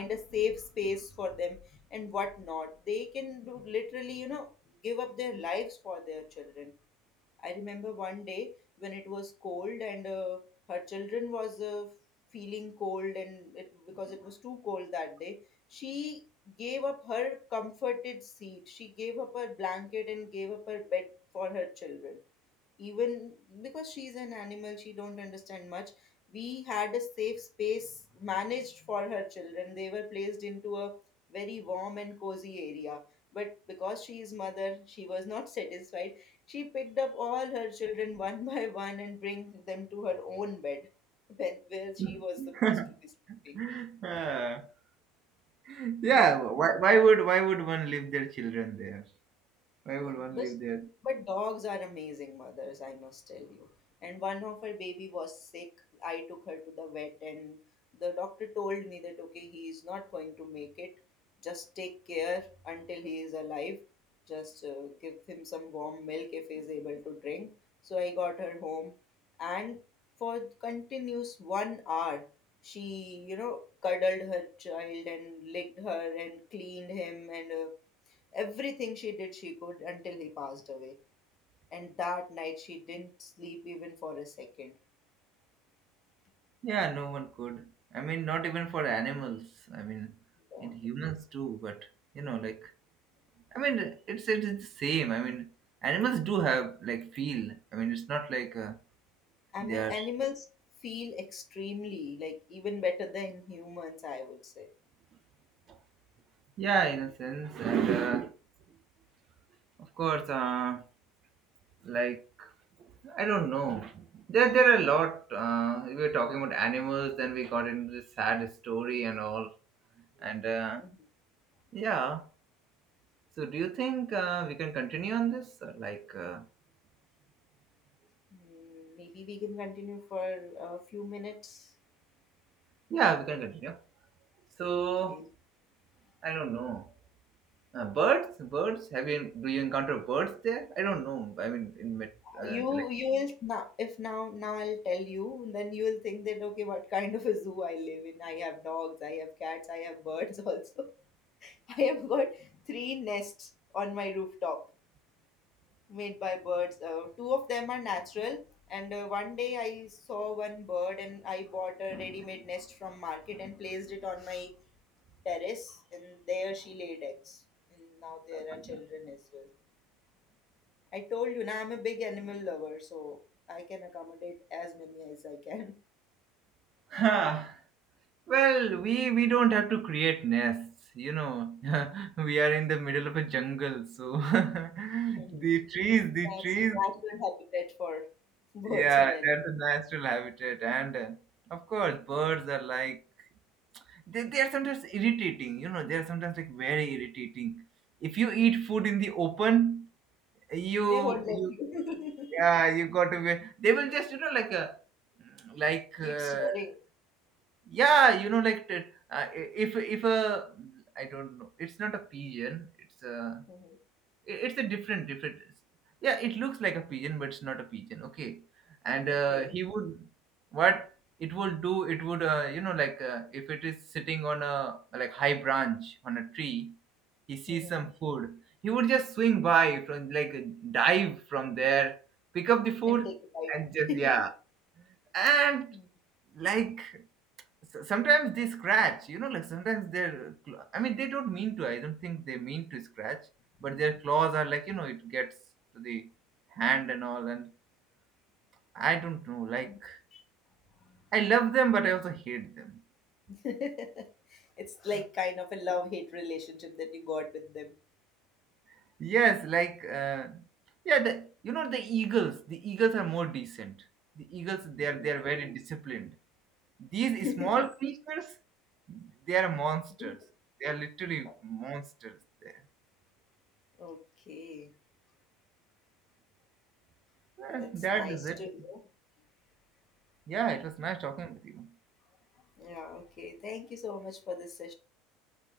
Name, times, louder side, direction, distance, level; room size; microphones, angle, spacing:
voice 1, 0.0-6.7 7.4-8.5 8.8-10.4 10.7-11.9 12.3-15.3 15.7-16.2 16.6-21.1 21.3-22.2 22.8-25.9 26.3-30.9 31.3-33.0 33.3-40.8 41.4-42.5 43.4-43.6 46.0-46.4 50.0-50.5 51.0-53.7 54.0-55.7 56.0-57.6 57.9-60.9 61.4-63.8 64.3-67.5 67.8-68.9 69.4-69.8 70.2-72.2 72.6-77.7 78.3-80.9 81.7-84.7 90.5-90.8 99.5-100.4 100.8-104.7 120.8-120.9 128.3-131.7 135.1-135.2 142.2-150.9 151.4-154.6 155.9-158.4 158.7-164.5 165.2-167.4 167.7-169.5 170.9-173.2 173.5-175.7 185.2-185.5 186.2-186.4 186.7-188.0 188.5-189.3 200.8-202.4 206.0-206.8 213.5-213.8 219.3-219.5 227.5-227.9 232.9-233.5 233.9-234.1 249.7-249.8 250.1-250.2 253.4-257.7 264.8-265.2 267.2-267.6 270.0-270.1 271.2-271.3 273.8-274.0 274.3-274.7 277.6-278.8 282.6-284.7, left 5 dB, 35° left, 1.2 m, -37 dB
voice 2, 42.0-43.0 43.3-44.7 45.7-49.0 49.9-50.8 86.6-90.1 90.6-91.9 92.1-92.7 93.5-95.5 95.8-98.8 99.6-100.1 106.6-108.3 110.0-110.8 111.8-112.5 113.0-119.5 120.2-120.8 121.7-122.3 123.4-126.4 132.9-133.8 134.6-135.2 136.2-136.8 137.7-142.8 176.9-177.6 178.3-186.8 188.7-191.2 191.5-193.0 193.9-197.6 198.0-199.9 200.5-201.5 202.3-204.8 205.4-206.5 207.7-212.7 213.0-213.4 214.3-215.4 216.0-218.4 218.8-220.1 220.5-220.9 221.2-226.7 227.3-232.0 232.3-233.1 233.5-234.3 235.1-235.8 236.4-237.0 237.7-243.2 243.6-245.3 245.8-246.1 246.6-247.5 248.7-250.0 251.1-252.8 259.0-260.4 260.9-263.8 264.2-266.1 266.8-268.3 268.9-270.2 270.6-272.2 272.4-272.5 277.4-278.4 280.3-281.7, right 7 dB, 40° right, 0.6 m, -30 dB
4.2 x 3.2 x 3.5 m
hypercardioid pair, 75°, 0 cm